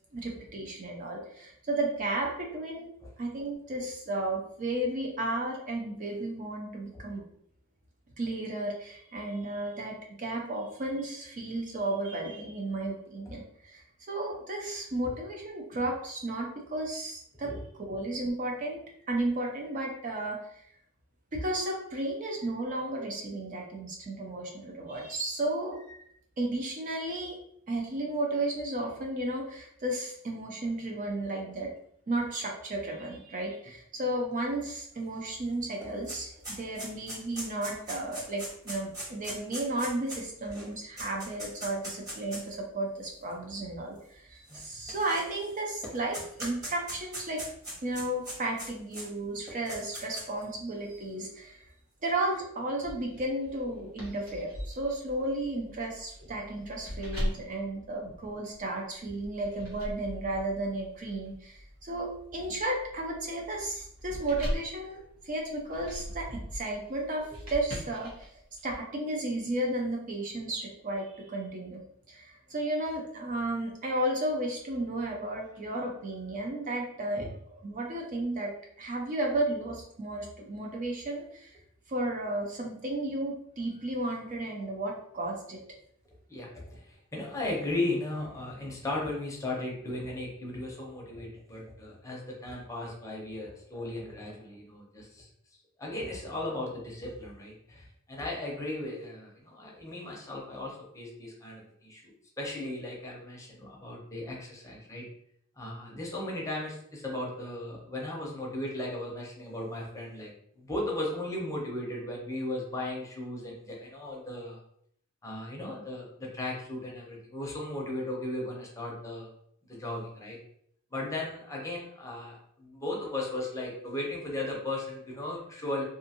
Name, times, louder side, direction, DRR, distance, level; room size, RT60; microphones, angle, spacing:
voice 1, 0.1-2.9 3.2-7.2 8.2-13.8 14.1-17.5 17.9-20.4 21.3-26.0 26.4-27.4 27.7-31.7 32.1-47.4 47.8-51.6 52.0-68.3 68.6-71.8 72.1-77.3 77.6-78.5 78.8-81.5 81.9-85.6, right 1 dB, 40° right, 0 dB, 0.5 m, -33 dB
sound 1, 35.3-35.4 35.6-42.5 43.3-43.4 44.5-45.5 45.8-49.1 49.5-50.4, right 1 dB, 20° right, 1.0 m, -40 dB
sound 2, 52.8-58.6 59.2-68.7, equal, 80° right, 1.1 m, -40 dB
voice 2, 86.3-95.3 95.8-102.0 102.4-105.0 105.6-110.3 110.6-114.6 115.2-119.3 119.7-120.4 120.9-125.8, left 1 dB, 15° left, -3 dB, 0.6 m, -36 dB
2.6 x 2.4 x 2.8 m, 0.69 s
head